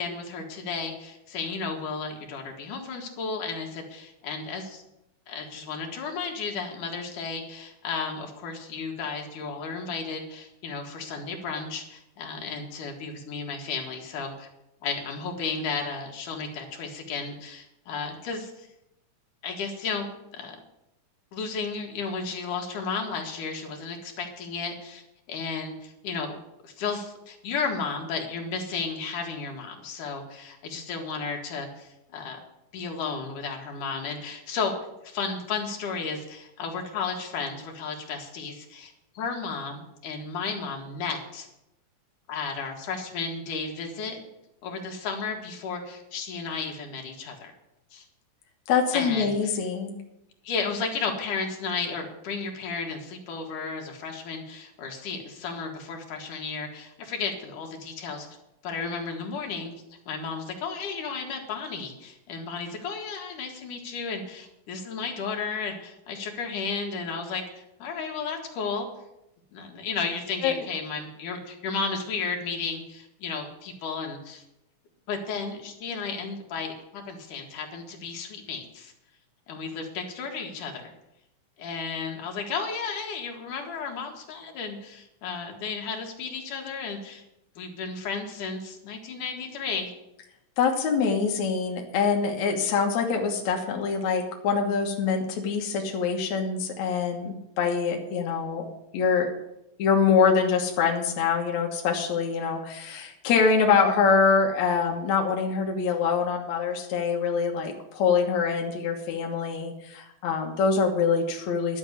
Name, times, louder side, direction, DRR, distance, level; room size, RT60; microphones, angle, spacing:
voice 1, 0.0-4.8 5.3-14.5 14.8-18.7 19.4-20.6 21.3-25.0 25.3-26.4 26.6-32.4 32.7-34.7 35.0-41.5 42.3-44.2 44.6-47.5 47.9-48.1 48.9-49.3 50.4-58.3 58.6-59.7 60.1-68.9 69.5-74.4 75.1-78.9 79.5-80.9 81.6-87.2 87.6-89.9, left 5 dB, 85° left, 2 dB, 3.3 m, -33 dB
voice 2, 48.7-50.0 70.4-70.5 90.6-98.7 98.9-99.3 99.8-111.8, left 5 dB, 70° left, 1 dB, 2.6 m, -24 dB
11.5 x 7.1 x 9.4 m, 0.87 s
omnidirectional pair, 3.5 m